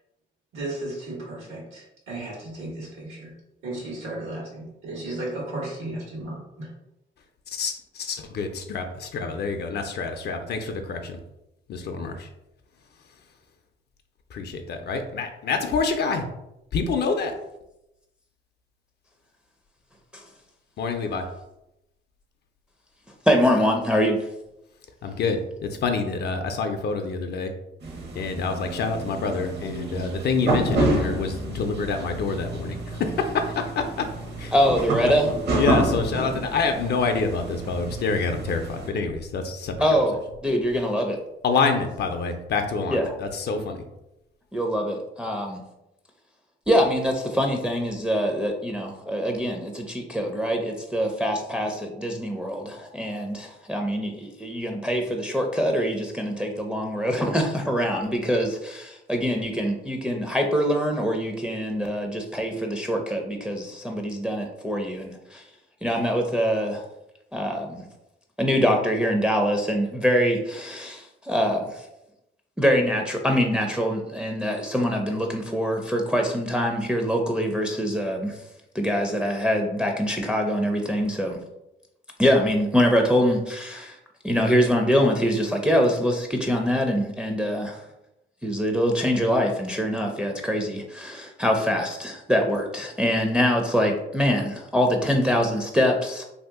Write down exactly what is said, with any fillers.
This is too perfect. I have to take this picture." And she started laughing. And she's like, "Of course you have to, Mom." So good, Strava. Strava. There you go. Not Strata, Strava. Thanks for the correction, Mister LaMarche. Appreciate that, right? Matt, Matt's a Porsche guy. People know that. Morning, Levi. Hey, morning, Juan. How are you? I'm good. It's funny that uh, I saw your photo the other day, and I was like, shout out to my brother. And uh, the thing you mentioned in there was delivered at my door that morning. Oh, the Retta? Yeah, so shout out to that. I have no idea about this, probably. I'm staring at him terrified. But anyways, that's a separate Oh, dude, you're going to love it. Alignment, by the way. Back to alignment. Yeah. That's so funny. You'll love it. Um, yeah, I mean, that's the funny thing is uh, that, you know, uh, again, it's a cheat code, right? It's the fast pass at Disney World. And, I mean, you, you going to pay for the shortcut, or are you just going to take the long road around? Because, again, you can you can hyper learn, or you can uh, just pay for the shortcut because somebody's done it for you. And, you know, I met with a, um, a new doctor here in Dallas, and very... Uh, Very natural. I mean, natural, and uh, someone I've been looking for for quite some time here locally versus um, the guys that I had back in Chicago and everything. So, yeah, I mean, whenever I told him, you know, here's what I'm dealing with, he was just like, yeah, let's let's get you on that, and and uh, he was like, it'll change your life. And sure enough, yeah, it's crazy how fast that worked. And now it's like, man, all the ten thousand steps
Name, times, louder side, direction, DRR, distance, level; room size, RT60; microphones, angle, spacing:
voice 1, 0.5-3.3 3.6-6.7, right 2 dB, 85° right, -4 dB, 1.3 m, -34 dB
voice 2, 7.5-11.2 11.7-12.3 14.3-16.3 16.7-17.4 20.8-21.3 25.0-27.5 28.1-34.1 34.4-34.5 35.0-35.1 35.6-39.7 41.4-43.8, left 4 dB, 55° left, 6 dB, 0.4 m, -27 dB
voice 3, 23.3-24.2 34.5-35.3 39.8-41.2 42.9-43.1 44.5-45.6 46.7-65.4 65.8-66.9 67.3-67.8 68.4-71.8 72.6-78.4 78.7-81.4 82.2-84.0 84.2-87.8 88.4-96.3, equal, 5° right, 2 dB, 0.4 m, -24 dB
sound 1, 27.8-38.9, right 2 dB, 60° right, 0.8 m, -29 dB
2.7 x 2.4 x 3.5 m, 0.88 s
cardioid pair, 90°, 20 cm